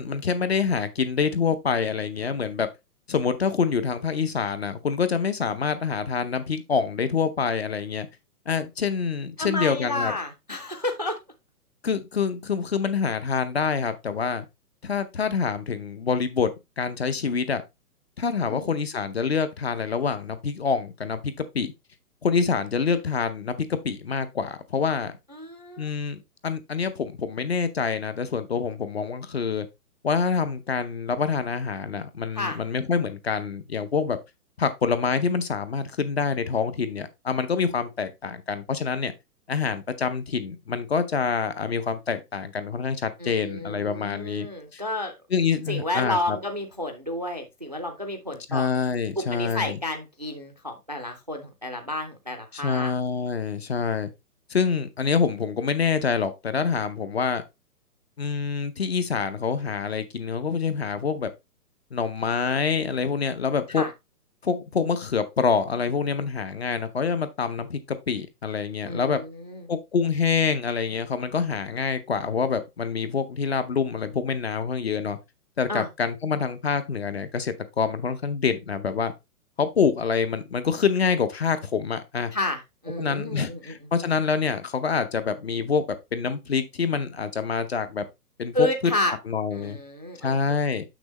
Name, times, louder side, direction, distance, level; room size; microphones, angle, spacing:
voice 1, 0.0-2.7 3.1-8.1 8.5-10.1 11.8-14.4 14.8-16.5 16.8-17.6 18.2-21.7 22.2-25.1 25.8-29.7 30.0-34.2 34.6-39.1 39.5-44.5 44.7-44.8 45.3-46.4 48.5-49.8 52.5-54.1 54.5-57.4 58.2-61.3 61.9-63.8 64.4-69.2 69.7-75.2 75.6-79.1 79.6-82.3 83.0-85.8 86.1-88.0 88.4-88.9 89.3-89.8 90.2-90.8, left 5 dB, 40° left, 0.8 m, -26 dB
voice 2, 9.4-11.2 18.5-18.7 25.3-25.9 32.4-32.6 43.2-45.1 45.7-48.7 49.2-52.9 63.7-63.9 68.9-69.7 75.7-75.9 82.3-83.7 88.5-89.1 89.5-90.4, left 2 dB, 30° right, 0.4 m, -30 dB
7.1 x 6.1 x 3.0 m
hypercardioid pair, 175°, 46 cm